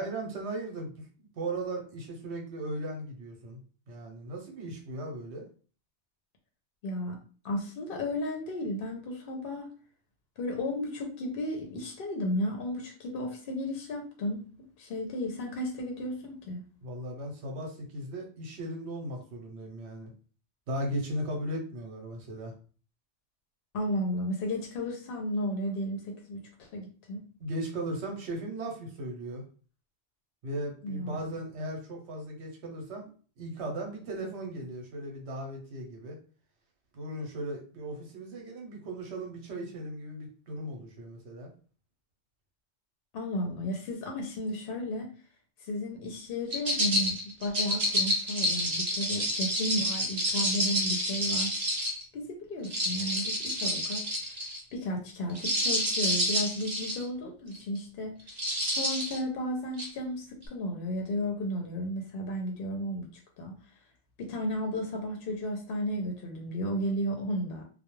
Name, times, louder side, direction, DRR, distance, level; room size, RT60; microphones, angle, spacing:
voice 1, 0.0-3.6 3.9-5.5 16.8-20.1 20.7-22.5 27.4-29.4 30.4-36.2 36.9-41.5, right 1 dB, 75° right, 1 dB, 1.0 m, -37 dB
voice 2, 6.8-7.2 7.4-9.7 10.4-16.6 23.7-27.2 30.8-31.3 43.1-45.1 45.6-51.5 52.1-54.1 54.7-58.1 58.7-63.1 63.4-63.5 64.2-67.6, left 1 dB, 60° left, 2 dB, 0.7 m, -33 dB
sound 1, 46.5-52.0 52.6-54.6 55.3-57.0 57.5-57.8 58.3-59.2 59.8-59.9, equal, 40° right, 0.8 m, -29 dB
2.2 x 2.1 x 3.0 m, 0.40 s
omnidirectional pair, 1.2 m